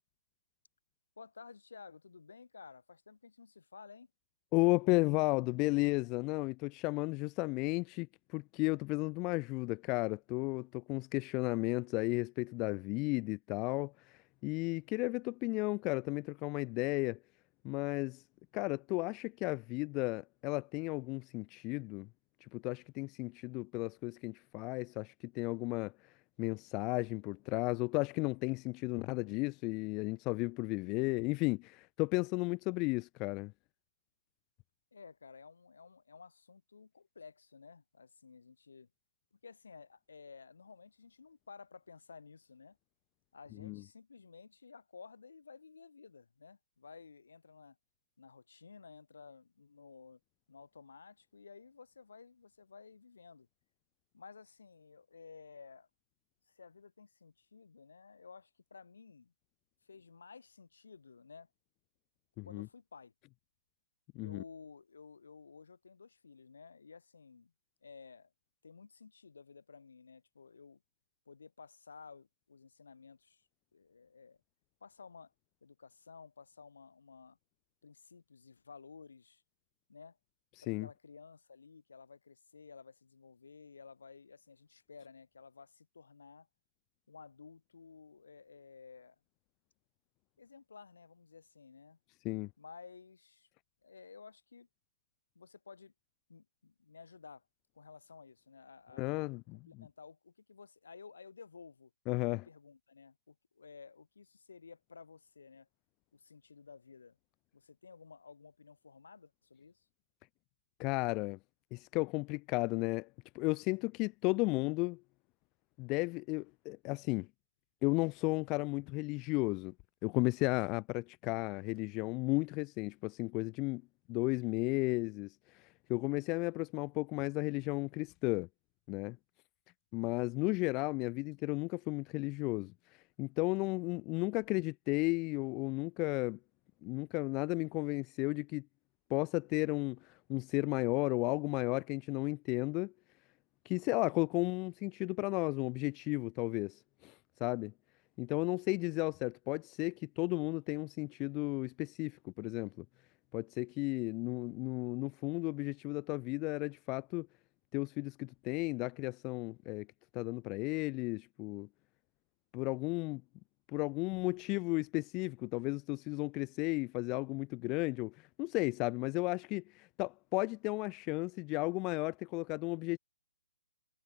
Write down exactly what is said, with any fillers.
Boa tarde, Thiago. Tudo bem, cara? Faz tempo que a gente não se fala, hein? Ô, Pervaldo, beleza? Não, e tô te chamando justamente porque eu tô precisando de uma ajuda, cara. Tô, tô com uns questionamentos aí a respeito da vida e tal. E queria ver tua opinião, cara, também trocar uma ideia. Mas, cara, tu acha que a vida, ela tem algum sentido? Tipo, tu acha que tem sentido pelas coisas que a gente faz? Tu acha que tem alguma mensagem por trás? Ou tu acha que não tem sentido nada disso e a gente só vive por viver? Enfim, tô pensando muito sobre isso, cara. É, cara, é um, é um, é um assunto complexo, né? Assim, a gente. Porque, assim, é, é, normalmente a gente não para pra pensar nisso, né? A gente Hum. simplesmente acorda e vai viver a vida, né? Vai, entra na, na rotina, entra no, no automático e aí você vai, você vai vivendo. Mas, assim, é, se a vida tem sentido, né? Eu acho que pra mim fez mais sentido, né? Quando eu Uhum. fui pai. Uhum. Eu, eu, eu hoje eu tenho dois filhos, né? E assim, é, tem muito sentido a vida para mim, né? Tipo, eu poder passar os ensinamentos, é, é, passar uma educação, passar uma, uma princípios e valores, né? Para Sim. aquela criança ali, que ela vai crescer, ela vai se desenvolver, e ela vai, assim, a gente espera, né? Que ela vá se tornar um adulto é, é, exemplar, né? Vamos dizer assim, né? Sim. Mas é, eu acho que você pode m- me ajudar com relação a isso, né? A, a- Ah, a complementar. O, o que que você. Aí eu, aí eu devolvo a aham. pergunta, né? O, é, o que isso seria para você, né? O sentido da vida. Você tem alguma, alguma opinião formada sobre isso? Cara, isso que é o complicado, né? Tipo, eu sinto que todo mundo deve. Eu- é, assim, eu não sou um cara muito religioso. Eu comecei a, a praticar religião muito recente, tipo assim, coisa de dois meses, que eu comecei a me aproximar um pouco mais da religião cristã, né? Mas, no geral, minha vida inteira eu nunca fui muito religioso. Então, eu não, nu- nunca acreditei ou, ou nunca, nunca nada me convenceu de que possa ter um, um ser maior ou algo maior que a gente não entenda, que, sei lá, colocou um sentido pra nós, um objetivo, talvez, sabe? Então, eu não sei dizer ao certo. Pode ser que todo mundo tenha um sentido específico, por exemplo. Pode ser que, no, no, no fundo, o objetivo da tua vida era, de fato, ter os filhos que tu tem, dar a criação, é, que tu tá dando pra eles, tipo, por algum, por algum motivo específico. Talvez os teus filhos vão crescer e fazer algo muito grande, ou não sei, sabe? Mas eu acho que ta- pode ter uma chance de algo maior ter colocado um objetivo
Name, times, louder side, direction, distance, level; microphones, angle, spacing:
voice 1, 1.2-4.1 34.9-38.9 39.4-42.8 43.3-47.8 48.2-50.2 50.5-53.5 54.1-55.9 56.5-59.3 59.8-61.5 62.4-63.1 64.2-67.5 67.8-68.3 68.6-70.8 71.2-74.4 74.8-75.3 75.6-77.4 77.8-79.4 79.9-80.2 80.6-86.5 87.1-89.1 90.4-92.0 92.6-93.5 93.8-94.7 95.3-95.9 96.3-97.5 97.7-99.1 99.7-101.9 102.3-105.7 106.1-107.2 107.5-109.9, left 5 dB, 75° left, 6.6 m, -54 dB
voice 2, 4.5-17.2 17.6-18.2 18.5-22.1 22.5-25.9 26.4-33.5 43.6-43.8 62.4-62.7 64.1-64.4 80.7-80.9 92.2-92.5 99.0-99.7 102.1-102.4 110.8-111.4 111.7-113.1 113.3-115.0 115.8-117.3 117.8-119.7 120.0-123.8 124.1-128.5 128.9-129.2 129.9-132.7 133.2-136.4 136.8-138.7 139.1-142.9 143.6-147.7 148.2-152.8 153.3-157.3 157.7-159.9 160.1-161.7 162.5-163.2 163.7-173.0, left 26 dB, 25° left, 0.7 m, -34 dB
hypercardioid pair, 150°, 0 cm